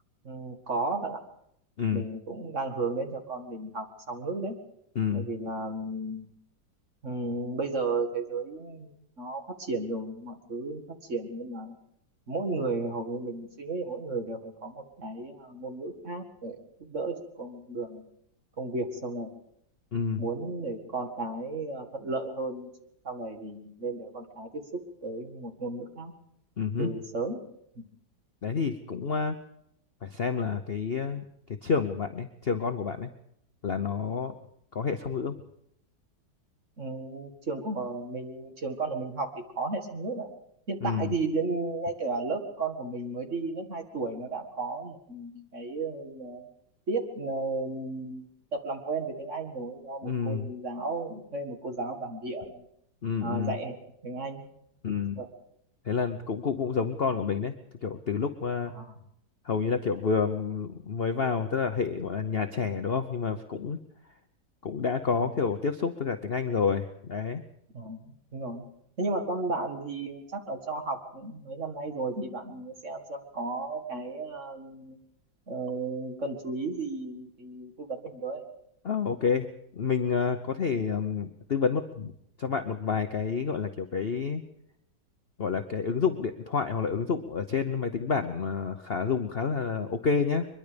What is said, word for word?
Ừ, có bạn ạ. Ừ. Mình cũng đang hướng đến cho con mình học song ngữ đấy. Tại Ừ. vì là ừm, bây giờ thế giới nó phát triển rồi, mọi thứ phát triển, nhưng mà mỗi người, hầu như mình suy nghĩ mỗi người đều phải có một cái ờ, ngôn ngữ khác để giúp đỡ cho con đường công việc sau này. Ừ. Muốn để con cái ờ, thuận lợi hơn sau này thì nên để con cái tiếp xúc với một ngôn ngữ khác Ừ hứ. từ sớm. Đấy thì cũng à, phải xem là cái à, cái trường của bạn ấy, trường con của bạn ấy là nó có hệ song ngữ không? Ừ, trường của mình trường con của mình học thì có hệ song ngữ ạ. Hiện tại Ừ. thì đến ngay cả lớp con của mình mới đi lớp hai tuổi nó đã có một cái ờ, tiết ờ, tập làm quen với tiếng Anh rồi, do một cô Ừ. giáo thuê một cô giáo bản địa Ừ. ờ, Ừ. dạy tiếng Anh. Ừ. Thế là cũng cũng cũng giống con của mình đấy, kiểu từ lúc à, À, hầu như là kiểu vừa mới vào, tức là hệ gọi là nhà trẻ đúng không, nhưng mà cũng cũng đã có kiểu tiếp xúc với cả tiếng Anh rồi đấy. ừ, đúng rồi. Thế nhưng mà con bạn thì chắc là cho học cũng mấy năm nay rồi, thì bạn sẽ sẽ có cái ờ, ờ, cần chú ý gì thì tư vấn mình với. Ờ, ok, mình ờ, có thể ừm, tư vấn một cho bạn một vài cái gọi là kiểu cái gọi là cái ứng dụng điện thoại hoặc là ứng dụng ở trên máy tính bảng mà khá dùng khá là ok nhé.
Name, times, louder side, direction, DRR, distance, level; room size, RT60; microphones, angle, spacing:
voice 1, 0.2-1.2 1.9-4.6 5.1-6.3 7.0-11.8 12.3-18.0 18.6-19.3 20.2-22.7 23.0-26.1 26.8-27.4 27.8-27.9 36.8-40.3 40.7-46.4 46.9-52.6 53.2-54.4 55.2-55.3 58.8-58.9 67.7-68.6 69.0-75.0 75.5-78.5, right 3 dB, 40° right, 5 dB, 2.2 m, -34 dB
voice 2, 5.0-5.3 19.9-20.3 26.6-26.9 28.4-29.4 30.0-31.2 31.6-33.1 33.6-34.3 34.7-35.3 40.8-41.1 50.0-50.5 53.0-53.6 54.8-55.2 55.8-57.5 57.8-58.7 59.4-63.8 64.6-67.4 78.8-79.5 79.7-82.1 82.4-84.4 85.4-90.5, left 5 dB, 45° left, 7 dB, 0.8 m, -29 dB
23.0 x 22.0 x 5.2 m, 0.72 s
omnidirectional pair, 2.0 m